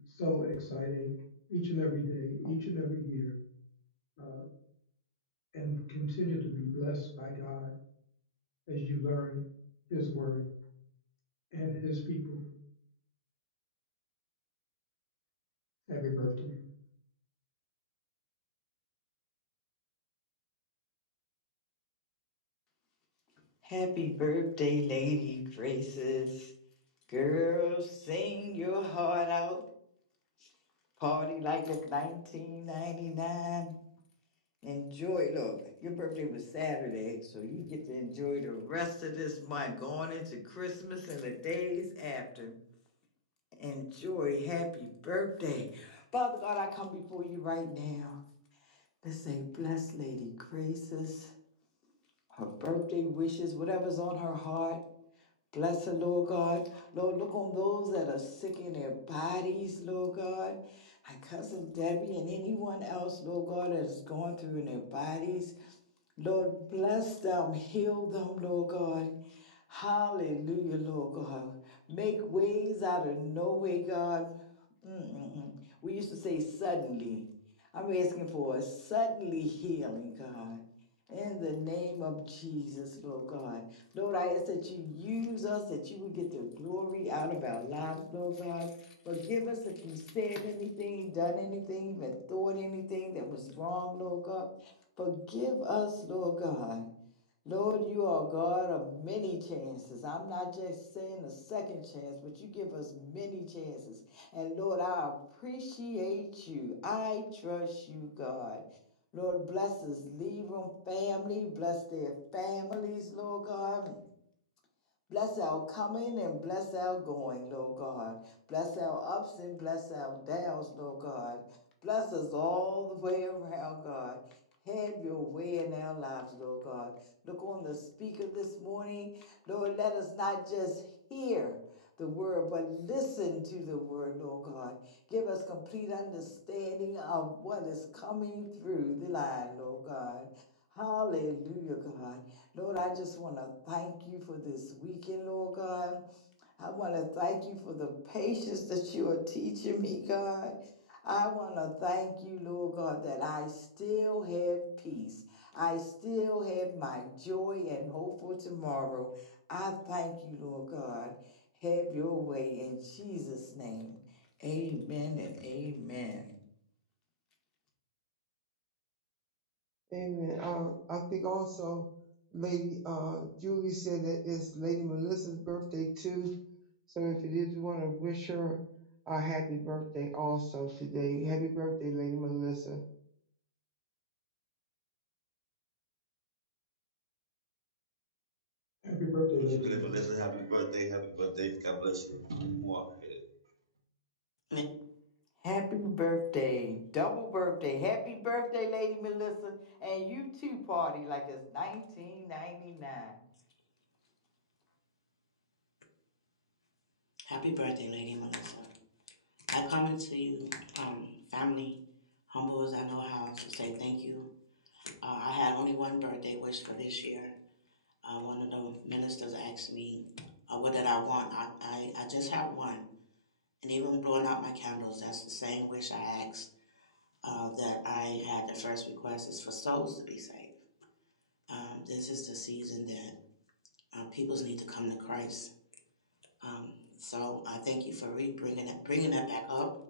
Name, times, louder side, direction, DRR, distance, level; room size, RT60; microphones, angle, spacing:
voice 1, 0.1-1.1 1.5-3.3 4.2-4.4 5.5-7.7 8.7-9.4 9.9-10.5 11.5-12.5 15.9-16.6 188.8-190.0, left 2 dB, 55° left, -1 dB, 1.0 m, -34 dB
voice 2, 23.6-26.5 27.1-29.7 31.0-33.7 34.6-42.5 43.6-48.2 49.0-51.3 52.3-54.8 55.5-65.7 66.2-74.4 74.8-75.5 75.8-77.3 77.7-80.6 81.1-94.7 95.0-96.9 97.5-108.6 109.1-114.0 115.1-121.4 121.8-124.2 124.7-126.9 127.2-131.6 132.0-140.3 140.8-146.0 146.6-150.6 150.9-161.1 161.6-164.0 164.4-166.4 195.4-199.5 199.8-203.2, left 3 dB, 30° left, 2 dB, 0.6 m, -35 dB
voice 3, 169.9-171.9 172.3-176.4 176.9-178.6 179.1-182.8, right 3 dB, 15° right, -1 dB, 0.3 m, -35 dB
voice 4, 189.4-193.2, right 2 dB, 85° right, 6 dB, 0.4 m, -35 dB
voice 5, 207.2-208.7 209.5-211.8 212.3-214.3 214.7-217.3 218.0-220.0 220.5-222.8 223.6-226.5 227.2-230.5 231.5-233.1 233.9-235.5 236.4-236.7 237.0-239.7, left 2 dB, 90° left, 3 dB, 0.4 m, -35 dB
2.8 x 2.1 x 2.3 m, 0.65 s
hypercardioid pair, 120°, 3 cm